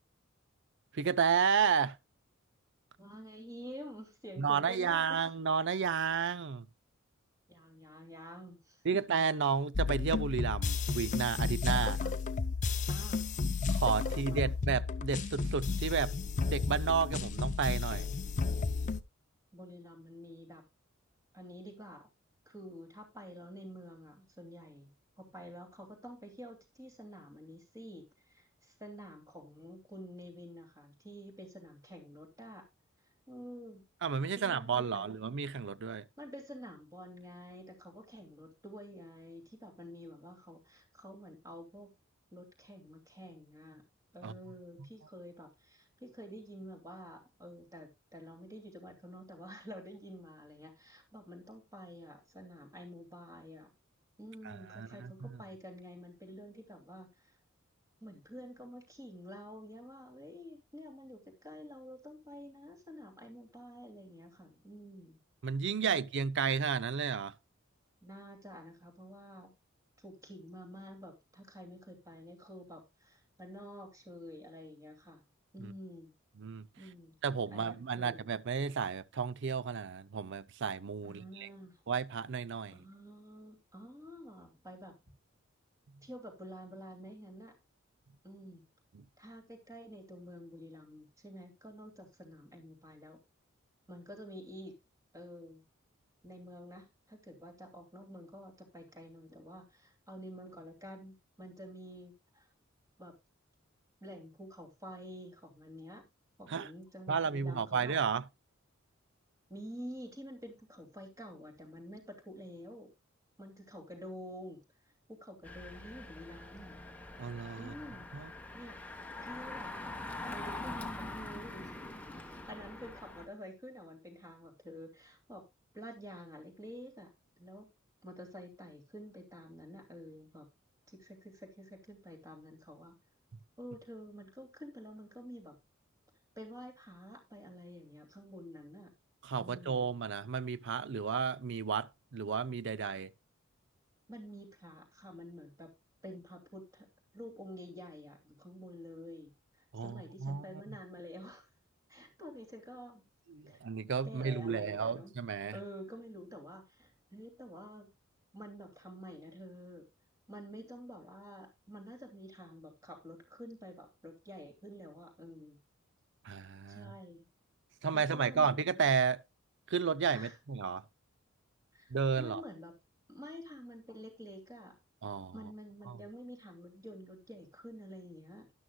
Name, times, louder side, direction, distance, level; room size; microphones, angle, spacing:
voice 1, 0.9-2.0 4.4-6.7 8.8-12.0 13.7-16.1 16.5-18.1 34.0-36.0 44.2-44.3 54.4-55.4 65.4-67.3 75.6-75.7 76.4-76.7 77.2-81.5 81.9-82.8 106.5-106.7 107.1-108.2 117.2-117.7 118.1-118.3 139.2-143.1 149.7-150.8 153.3-155.6 166.2-166.9 167.8-169.2 169.7-170.8 171.9-172.4 175.0-175.3 175.9-176.0, right 6 dB, 60° right, 0.5 m, -32 dB
voice 2, 3.0-5.2 7.5-9.0 11.8-12.2 12.9-13.3 14.0-14.5 19.5-20.6 21.3-22.1 22.5-32.7 33.3-33.8 34.4-35.2 36.2-41.9 42.3-43.8 44.1-53.7 54.2-57.3 58.0-65.2 65.8-66.0 68.0-69.5 70.0-75.2 75.5-76.1 76.8-77.2 77.5-78.2 81.0-81.8 82.7-84.9 86.0-87.6 88.2-88.7 89.2-93.2 93.9-94.8 95.1-95.6 96.2-102.5 103.0-103.1 104.0-106.1 106.4-108.0 109.5-112.9 113.4-114.6 115.1-116.8 117.6-118.1 118.5-118.8 119.2-119.7 120.2-121.8 122.2-125.5 125.7-127.1 127.4-127.7 128.0-130.5 130.9-133.0 133.6-135.5 136.3-138.9 139.4-139.9 144.1-145.7 146.0-146.9 147.1-149.3 149.8-151.5 151.9-153.0 153.5-153.6 154.0-155.1 155.5-157.9 158.3-159.9 160.3-165.6 166.7-167.3 167.9-168.9 170.1-170.4 171.7-172.7 173.1-174.7 175.3-178.5, equal, 15° right, 2.7 m, -49 dB
sound 1, 9.7-19.0, left 4 dB, 35° left, 0.5 m, -33 dB
Engine, 115.4-123.3, left 2 dB, 5° left, 1.0 m, -44 dB
12.5 x 11.5 x 2.3 m
head